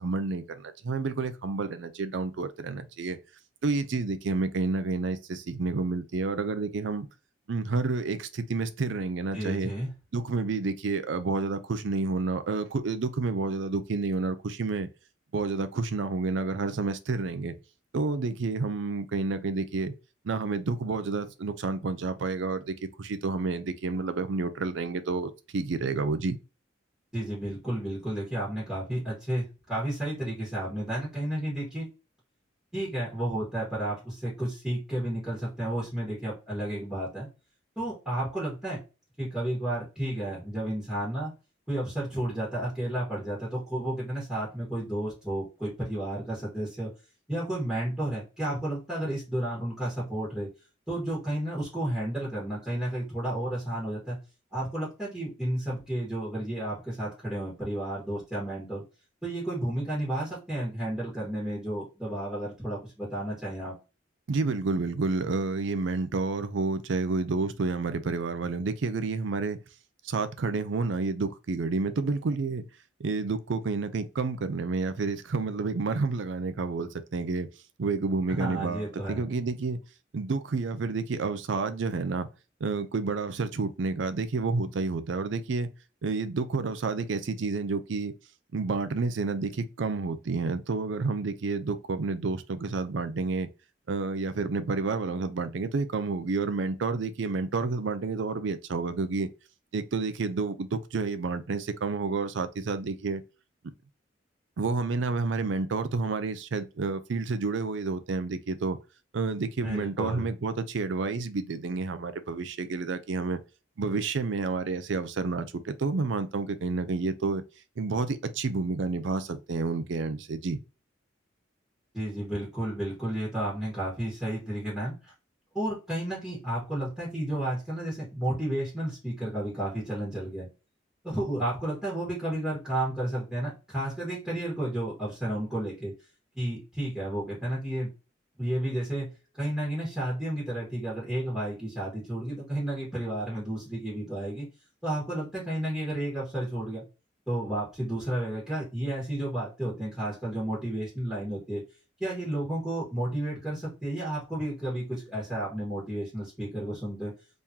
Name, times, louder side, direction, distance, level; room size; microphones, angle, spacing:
voice 1, 0.0-3.2 3.6-7.1 7.5-9.7 10.1-14.9 15.3-17.5 17.9-19.9 20.2-26.4 64.3-69.6 70.0-72.6 73.0-77.5 77.8-79.8 80.1-82.3 82.6-85.7 86.0-88.1 88.5-93.5 93.9-99.3 99.7-103.2 104.6-108.8 109.1-113.4 113.8-117.4 117.8-120.6, right 3 dB, 70° right, 0.5 m, -30 dB
voice 2, 9.3-9.9 27.1-31.9 32.7-37.3 37.8-38.8 39.2-41.3 41.7-46.9 47.3-50.5 50.9-54.2 54.5-58.8 59.2-63.7 78.3-79.2 109.6-110.3 121.9-125.1 125.5-130.5 131.0-135.9 136.3-137.9 138.4-139.1 139.4-144.5 144.8-146.8 147.3-151.6 152.0-157.1, right 1 dB, 5° right, 1.8 m, -32 dB
3.6 x 3.1 x 2.7 m
head